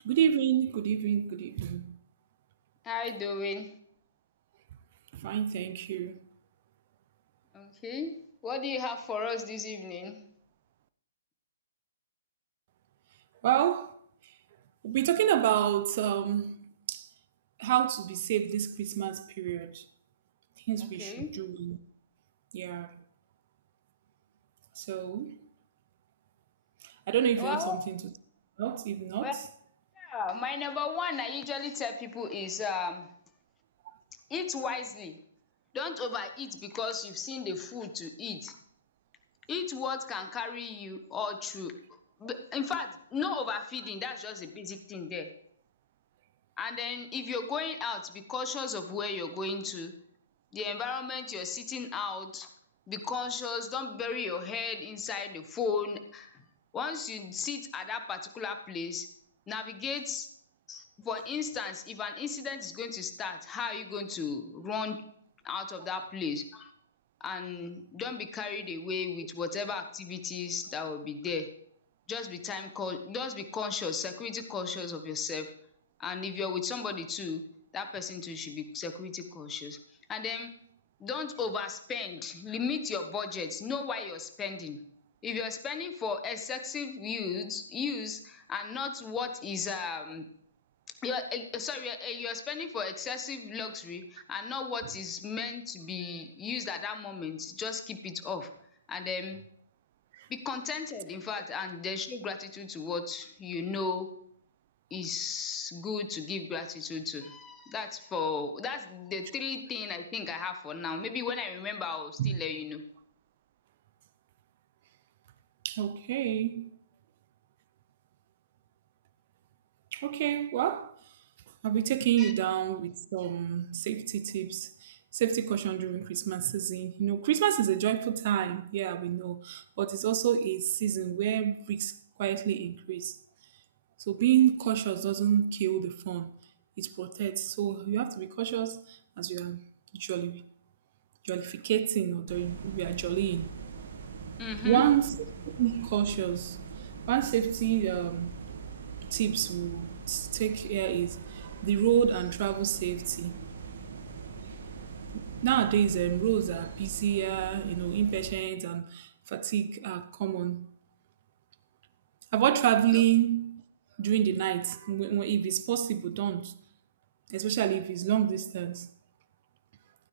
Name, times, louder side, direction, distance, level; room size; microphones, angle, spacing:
voice 1, 0.0-2.0 5.1-6.2 13.4-13.9 14.8-17.1 17.6-19.8 20.7-21.8 22.5-22.9 24.8-25.4 27.1-28.0 28.6-29.3 112.2-112.4 115.6-116.7 119.9-120.9 121.6-131.9 132.2-133.1 134.1-136.4 136.8-139.6 139.9-140.4 141.2-143.6 144.6-145.2 145.6-146.6 147.1-148.5 149.1-153.3 155.1-160.7 162.3-163.6 164.0-166.5 167.3-168.9, right 11 dB, 45° right, 0.7 m, -28 dB
voice 2, 2.8-3.7 7.5-8.1 8.4-10.2 20.8-21.3 27.4-27.8 29.2-29.3 30.0-33.1 34.3-35.2 35.7-38.5 39.5-41.7 42.2-45.3 46.6-49.9 50.5-52.5 52.9-56.4 56.7-59.0 59.5-60.3 60.7-65.0 65.4-66.7 67.2-71.5 72.1-75.5 76.0-77.4 77.7-79.8 80.1-80.5 81.0-84.8 85.2-90.3 91.0-98.5 98.9-99.4 100.3-104.1 104.9-112.8 122.2-122.3 144.4-144.8 162.9-163.0, left 5 dB, 15° left, 1.2 m, -35 dB
sound 1, 142.3-158.4, right 5 dB, 65° right, 1.6 m, -42 dB
15.5 x 9.5 x 3.3 m
hypercardioid pair, 135°, 0 cm